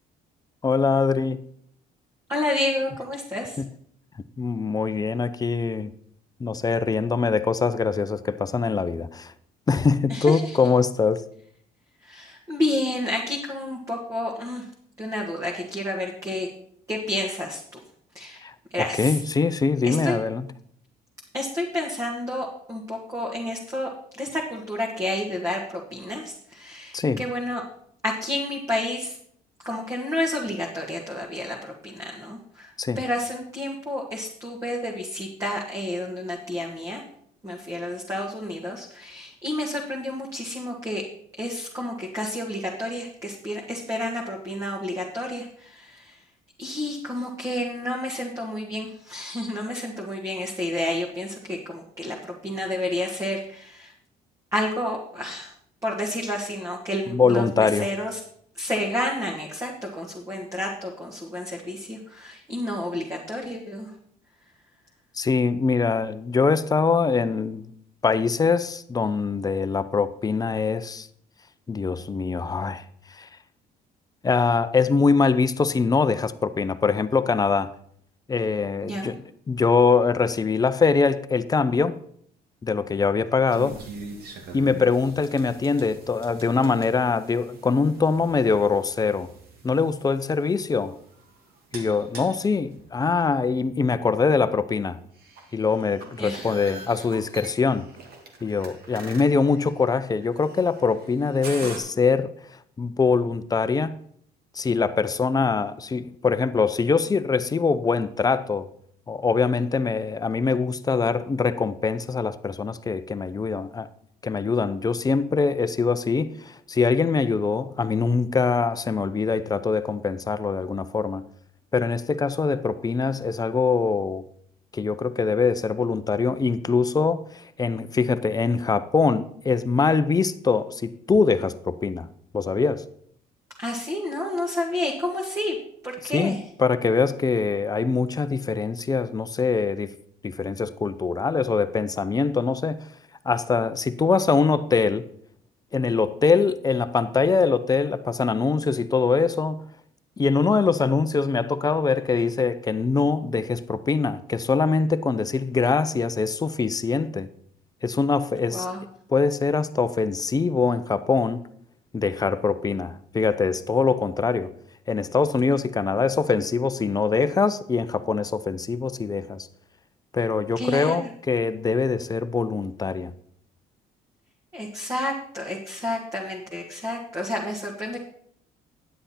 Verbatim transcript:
Hola Adri, Hola Diego, ¿cómo estás? muy bien aquí, no sé, riéndome de cosas graciosas que pasan en la vida. ¿Tú cómo estás? Bien, aquí con un poco mm, de una duda que quiero ver qué, qué piensas tú. Ok, Verás, sí, sí, dime estoy, adelante. estoy pensando un poco en esto, de esta cultura que hay de dar propinas, que Sí, bueno, aquí en mi país como que no es obligatoria todavía la propina, ¿no? sí, Pero hace un tiempo estuve de visita eh, donde una tía mía, me fui a los Estados Unidos y me sorprendió muchísimo que es como que casi obligatoria, que espera- esperan la propina obligatoria. Y como que no me sentó muy bien, no me sentó muy bien esta idea. Yo pienso que como que la propina debería ser algo, ah, por decirlo así, ¿no? Que el- los voluntario. meseros se ganan, exacto, con su buen trato, con su buen servicio y no obligatorio. Sí, mira, yo he estado en países donde la propina es, Dios mío, ay, Ah, es muy mal visto si no dejas propina. Por ejemplo, Canadá. Eh, yo, Ya, yo recibí la feria, el, el cambio de lo que yo había pagado, y me pregunta el que me atiende to- de una manera, de- con un tono medio grosero. ¿No le gustó el servicio? Y yo, no, sí. Ah, y, y me acordé de la propina. Y luego me ya. responde, a su discreción. Y yo, y a mí me dio mucho coraje. Yo creo que la propina debe de ser voluntaria si la persona, si, por ejemplo, si yo sí recibo buen trato, o- obviamente me, a mí me gusta dar recompensas a las personas que, que me ayudan, a- que me ayudan. Yo siempre he sido así. Si alguien me ayudó, a mí nunca se me olvida y trato de compensarlo de alguna forma. Pero en este caso de propinas es algo que yo creo que debe de ser voluntario. Incluso en, fíjate, en Japón es mal visto si tú dejas propina. ¿Lo sabías? Así, ¿no? No sabía. ¿Y cómo así? ¿Por Sí, qué? para que veas que hay muchas diferencias, no sé, dif- diferencias culturales o de pensamiento, no sé. Hasta si tú vas a un hotel, en el hotel, en la pantalla del hotel pasan anuncios y todo eso, y en uno de los anuncios me ha tocado ver que dice que no dejes propina, que solamente con decir gracias es suficiente. Es una, of- es, Wow. puede ser hasta ofensivo en Japón dejar propina. Fíjate, es todo lo contrario. En Estados Unidos y Canadá es ofensivo si no dejas y en Japón es ofensivo si dejas. Pero yo Claro. creo que debe de ser voluntaria. Exacto, exactamente, exacto. O sea, me sorprende.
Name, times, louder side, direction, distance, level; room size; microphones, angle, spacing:
voice 1, 0.6-1.4 3.6-3.7 4.4-5.9 6.4-9.3 9.7-11.3 18.4-18.5 19.0-20.5 26.9-27.2 32.8-33.0 57.1-57.9 65.1-67.7 68.0-71.1 71.7-72.8 73.1-73.3 74.2-77.7 78.3-79.2 79.5-82.0 82.6-83.8 84.5-89.3 89.6-91.0 91.7-95.0 95.5-97.9 98.4-102.3 102.8-103.9 104.5-108.7 109.1-113.9 114.2-121.2 121.7-124.2 124.7-132.1 132.3-132.8 136.1-139.9 140.2-142.8 143.3-145.0 145.7-149.6 150.2-157.3 157.8-158.7 159.1-161.4 161.9-164.5 164.9-169.5 170.1-173.1, left 4 dB, 20° left, 0.5 m, -23 dB
voice 2, 2.3-3.6 10.1-10.6 12.0-14.7 15.0-16.5 16.9-17.6 18.1-18.4 18.7-19.2 19.9-20.2 21.3-27.6 28.0-29.2 29.6-37.0 37.4-41.0 41.4-46.2 46.6-53.9 54.5-55.5 55.8-58.2 58.5-63.9 78.8-79.1 96.2-96.5 133.6-135.6 135.8-136.4 158.5-158.8 170.5-171.1 174.5-178.0, left 1 dB, 20° right, 1.6 m, -30 dB
sound 1, 83.4-101.8, right 3 dB, 65° right, 2.0 m, -44 dB
10.0 x 7.8 x 4.2 m
cardioid pair, 110°, 17 cm